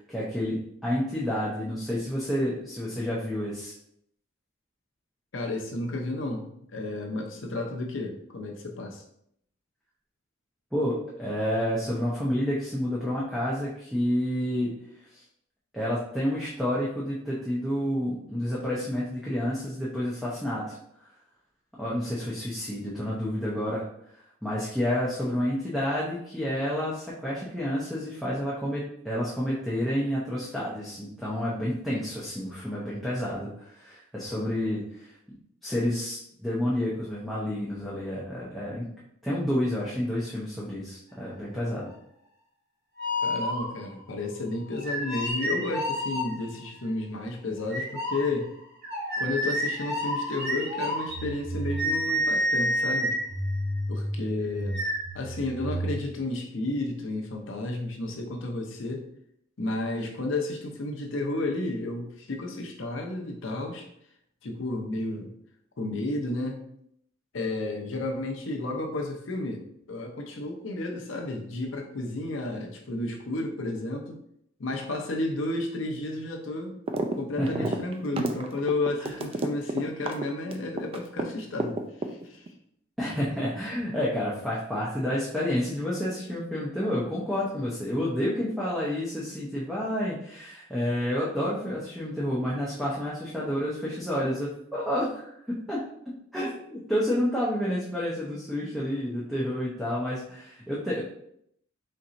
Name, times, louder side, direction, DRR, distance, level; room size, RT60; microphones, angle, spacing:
voice 1, 0.1-3.7 10.7-14.7 15.1-15.2 15.7-20.8 21.8-23.9 24.4-35.1 35.6-38.9 39.2-41.9 77.4-77.7 83.0-95.8 96.3-101.0, equal, ahead, -8 dB, 0.7 m, -29 dB
voice 2, 5.3-6.4 6.7-9.0 43.2-48.5 49.2-53.2 53.9-54.8 55.1-59.1 59.6-63.9 64.4-65.3 65.8-66.6 67.3-74.2 74.6-76.8 77.2-82.4, left 2 dB, 65° left, 2 dB, 0.7 m, -32 dB
sound 1, 43.0-44.0 44.7-46.7 47.7-55.9, equal, 55° right, 1.3 m, -29 dB
sound 2, 76.9-77.2 77.4-81.3 81.6-82.5, right 2 dB, 30° right, 0.3 m, -30 dB
4.3 x 4.0 x 2.6 m, 0.72 s
head